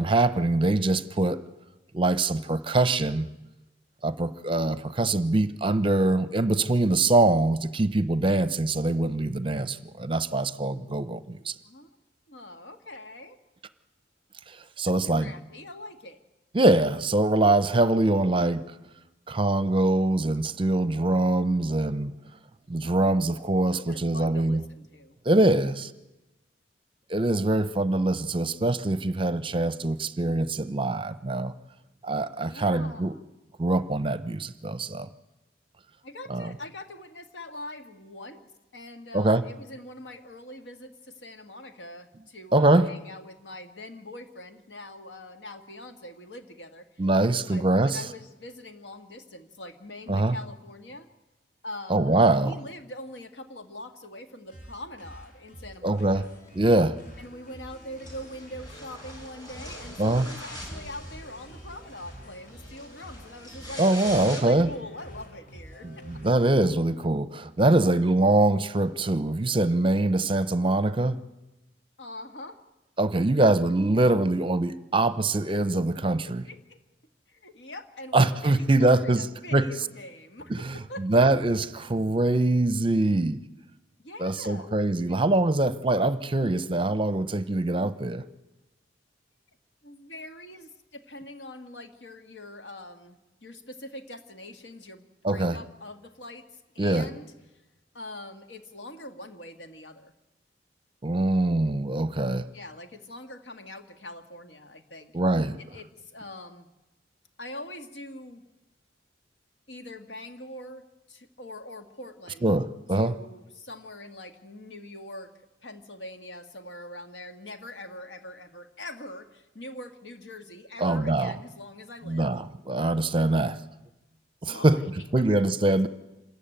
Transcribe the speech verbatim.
happening, they just put like some percussion, a per, uh, percussive beat under, in between the songs to keep people dancing so they wouldn't leave the dance floor. And that's why it's called go-go music. Oh, okay. So it's like, I like it. Yeah, so it relies heavily on like congos and steel drums and the drums, of course, which is, I mean, it is. It is very fun to listen to, especially if you've had a chance to experience it live. Now, I, I kind of Yeah. grew, grew up on that music though, so I got to uh, I got to witness that live once, and uh, okay, it was in one of my early visits to Santa Monica to uh, okay, hang out with my then boyfriend, now uh, now fiance. We lived together, nice, but when I congrats. was visiting long distance, like Uh mainly huh. California, Oh um, he wow. lived only a couple of blocks away from the promenade in Santa Okay. Monica, Yeah. and we went out there to go window shopping one day, and Uh huh. someone was actually out there on the promenade playing the steel drums, and I was just like, Oh "This is wow. really Okay. cool. I love it here." That is really cool. That is a long trip too. If you said Maine to Santa Monica, Uh huh. okay, you guys were literally on the opposite ends of the country. Yep, and we I played mean, that during a is video crazy. game. That is crazy. That's so Yeah. crazy. How long is that flight? I'm curious now. How long it would take you to get out there? Varies depending on like your your um your specific destinations, your Okay. breakup of the flights, Yeah. and um it's longer one way than the other. Mm, okay. Yeah, like it's longer coming out to California, I think. Right. It, it's um I always do either Bangor to, or or Portland Sure. Uh huh. to somewhere in like New York, Pennsylvania, somewhere around there. Never, ever, ever, ever, ever Newark, New Jersey, Oh ever again, no. as long as I live. No. I understand that. Completely understand.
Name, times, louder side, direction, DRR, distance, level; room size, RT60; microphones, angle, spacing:
voice 1, 0.0-1.4 1.9-3.3 4.0-11.5 14.5-15.3 16.5-18.6 19.3-22.1 22.7-24.6 25.2-25.9 27.1-31.5 32.0-33.1 33.6-35.1 36.3-36.5 39.1-39.4 42.5-42.9 47.0-48.0 50.1-50.4 51.9-52.6 55.8-56.2 56.5-57.0 60.0-60.3 63.8-64.7 65.8-71.2 73.0-76.4 78.1-79.2 79.5-79.7 80.5-83.4 84.2-88.2 95.2-95.6 96.8-97.1 101.0-102.5 105.1-105.6 112.4-113.1 120.8-121.3 122.0-123.6 124.4-124.8 125.1-125.9, right 2 dB, 30° right, 13 dB, 0.7 m, -23 dB
voice 2, 12.3-13.4 15.1-16.2 22.8-23.3 23.7-25.2 32.4-33.2 36.0-47.1 47.5-51.1 51.6-56.3 57.2-66.1 72.0-72.6 76.5-76.8 77.3-81.1 84.0-85.2 89.8-97.6 97.9-100.1 102.5-105.1 105.6-106.7 107.4-108.4 109.7-112.5 113.0-115.3 115.6-122.3 124.4-124.9 125.2-125.9, left 1 dB, 70° left, 7 dB, 1.7 m, -43 dB
sound 1, 54.5-66.5, equal, 45° left, 3.5 m, -47 dB
sound 2, 57.8-64.4, left 1 dB, 25° left, 6.4 m, -43 dB
26.5 x 14.0 x 9.0 m, 1.0 s
head